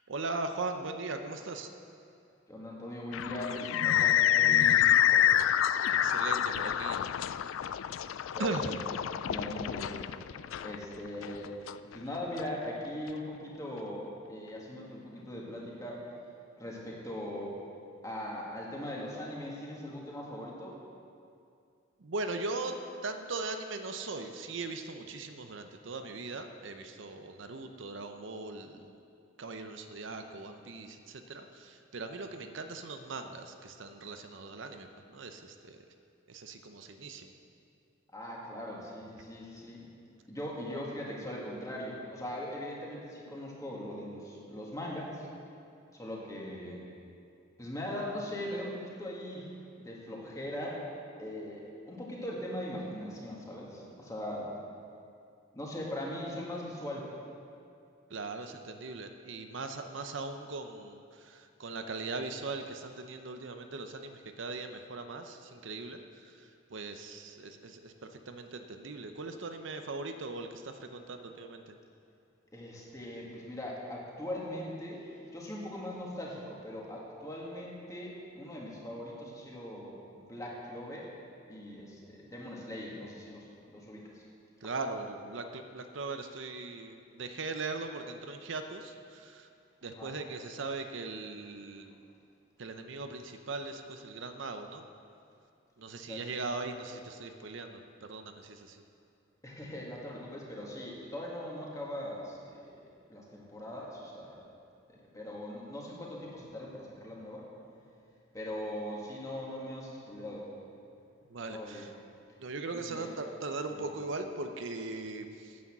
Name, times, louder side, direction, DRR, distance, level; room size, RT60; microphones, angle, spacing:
voice 1, 0.1-1.7 5.9-7.0 8.4-8.7 22.0-28.8 29.4-35.8 36.3-37.3 58.1-71.7 84.6-89.5 89.8-91.9 92.6-94.8 95.8-98.8 111.3-111.9 112.4-115.6, right 3 dB, 70° right, 6 dB, 0.7 m, -39 dB
voice 2, 2.5-5.3 8.3-10.1 10.6-11.6 11.9-16.0 16.6-17.5 18.0-20.7 38.1-39.8 40.3-45.3 45.9-46.8 47.6-50.8 51.2-54.5 55.5-57.1 72.5-81.2 81.5-84.2 89.9-90.2 95.9-96.2 99.4-102.6 103.1-104.4 104.9-107.5 108.3-110.5 111.5-111.9 112.7-113.1 113.7-113.9, left 1 dB, 15° left, -3 dB, 1.9 m, -40 dB
sound 1, 3.1-12.4, left 10 dB, 80° left, 0.3 m, -27 dB
9.4 x 8.5 x 7.3 m, 2.5 s
head